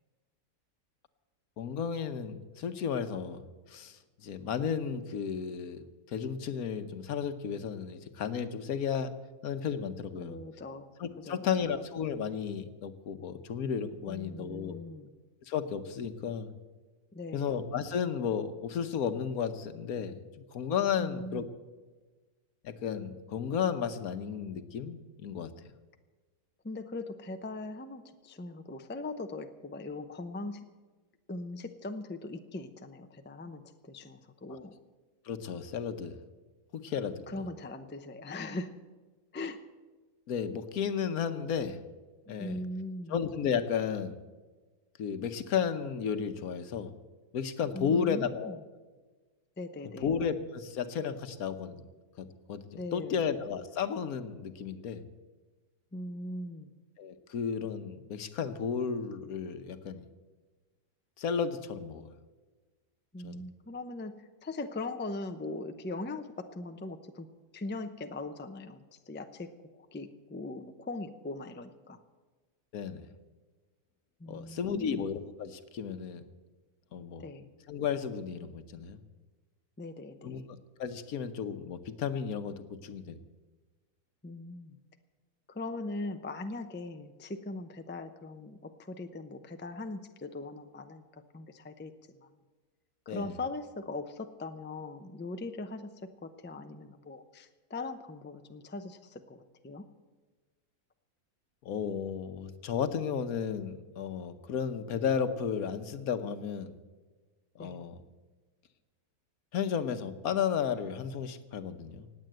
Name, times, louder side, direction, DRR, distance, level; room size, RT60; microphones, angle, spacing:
voice 1, 1.6-9.1 9.4-10.4 11.0-14.8 15.5-16.5 17.3-20.1 20.5-21.5 22.6-25.5 35.2-36.2 36.7-37.2 40.3-41.8 42.3-42.6 43.1-44.2 45.0-46.9 47.3-48.6 50.0-51.9 52.2-55.0 57.0-60.1 61.2-62.1 63.2-63.4 72.7-73.0 74.3-76.3 76.9-77.2 77.7-79.0 80.2-83.2 93.1-93.3 101.6-106.7 107.6-107.9 109.5-112.1, left 7 dB, 75° left, 10 dB, 1.3 m, -33 dB
voice 2, 10.2-10.9 11.2-11.7 14.1-15.1 17.1-17.5 21.0-21.5 26.6-30.6 31.3-34.7 37.3-38.7 39.3-39.6 42.3-43.2 47.7-48.6 49.6-50.1 52.8-53.2 55.9-56.7 63.1-67.3 67.5-72.0 74.2-75.1 77.2-77.5 79.8-80.5 84.2-84.8 85.5-91.9 92.2-92.3 93.1-99.9 107.6-107.8, left 2 dB, 15° left, 8 dB, 0.5 m, -40 dB
18.5 x 8.5 x 7.7 m, 1.3 s
omnidirectional pair, 1.6 m